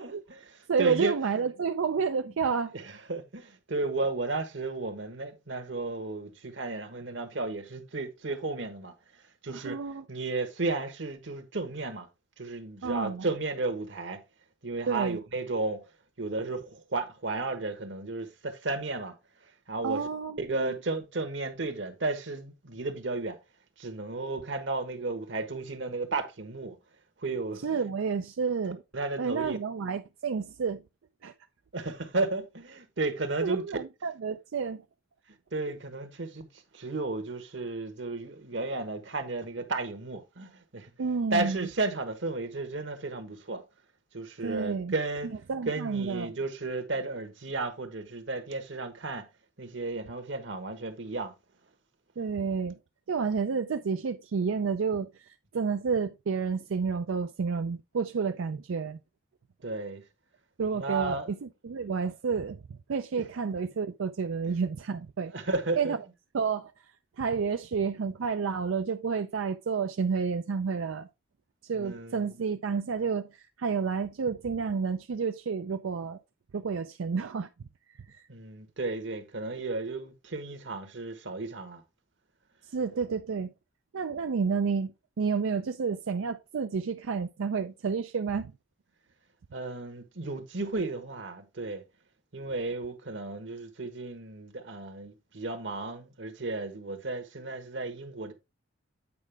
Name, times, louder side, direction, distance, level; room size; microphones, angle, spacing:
voice 1, 0.0-1.1 2.7-8.9 9.4-9.8 10.1-12.1 12.4-14.2 14.6-15.8 16.2-19.1 19.7-20.1 20.4-23.4 23.8-26.7 27.2-27.7 28.9-29.6 31.7-33.6 35.5-36.5 36.7-40.9 41.3-43.6 44.1-45.3 45.7-49.3 49.6-51.3 59.6-60.0 60.7-61.3 65.3-65.9 71.7-72.3 78.3-81.8 89.5-91.8 92.3-98.3, right 3 dB, 65° right, 1.3 m, -33 dB
voice 2, 0.7-2.7 9.6-10.0 12.8-13.3 14.9-15.2 19.8-20.4 27.6-28.8 29.2-30.8 31.2-31.3 33.4-34.8 41.0-41.7 44.4-44.9 45.5-46.3 52.2-52.8 53.1-59.0 60.6-65.3 65.8-66.0 66.3-66.7 67.2-71.1 71.6-76.2 76.5-77.5 77.9-78.2 82.7-83.5 83.9-88.5, right 5 dB, 90° right, 0.5 m, -30 dB
8.6 x 4.9 x 3.5 m
head